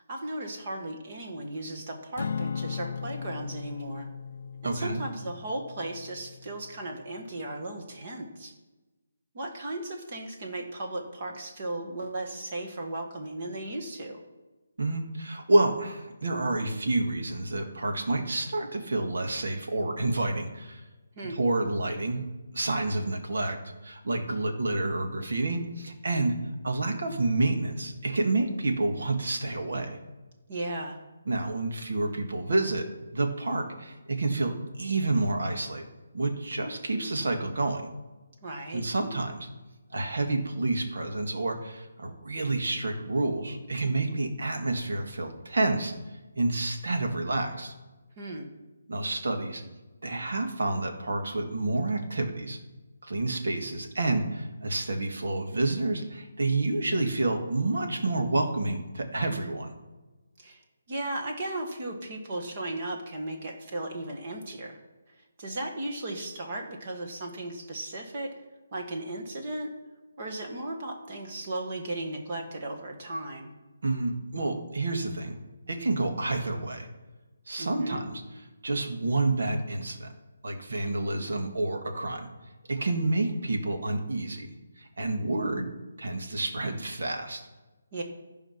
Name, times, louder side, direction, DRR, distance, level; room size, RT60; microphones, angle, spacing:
voice 1, 0.1-4.1 4.6-8.5 9.3-14.2 21.2-21.4 30.5-31.0 38.4-38.8 48.2-48.5 60.4-60.6 60.9-64.8 65.4-68.3 68.7-69.7 70.2-73.5 77.6-78.0 87.9-88.0, right 1 dB, 30° right, 2 dB, 1.3 m, -36 dB
Acoustic guitar / Strum, 2.2-6.6, left 6 dB, 55° left, 0.5 m, -37 dB
voice 2, 4.6-5.0 14.8-20.8 21.3-22.2 22.5-23.6 23.8-26.3 26.6-30.0 31.3-32.9 33.1-35.9 36.1-37.8 38.7-39.5 39.9-45.9 46.4-47.7 48.9-49.6 50.0-52.6 53.1-59.7 73.8-75.4 75.7-76.9 77.5-78.2 78.6-80.1 80.4-82.3 82.7-85.7 86.0-87.4, right 2 dB, 70° right, 4 dB, 1.9 m, -29 dB
14.0 x 5.0 x 5.9 m, 1.2 s
hypercardioid pair, 175°, 0 cm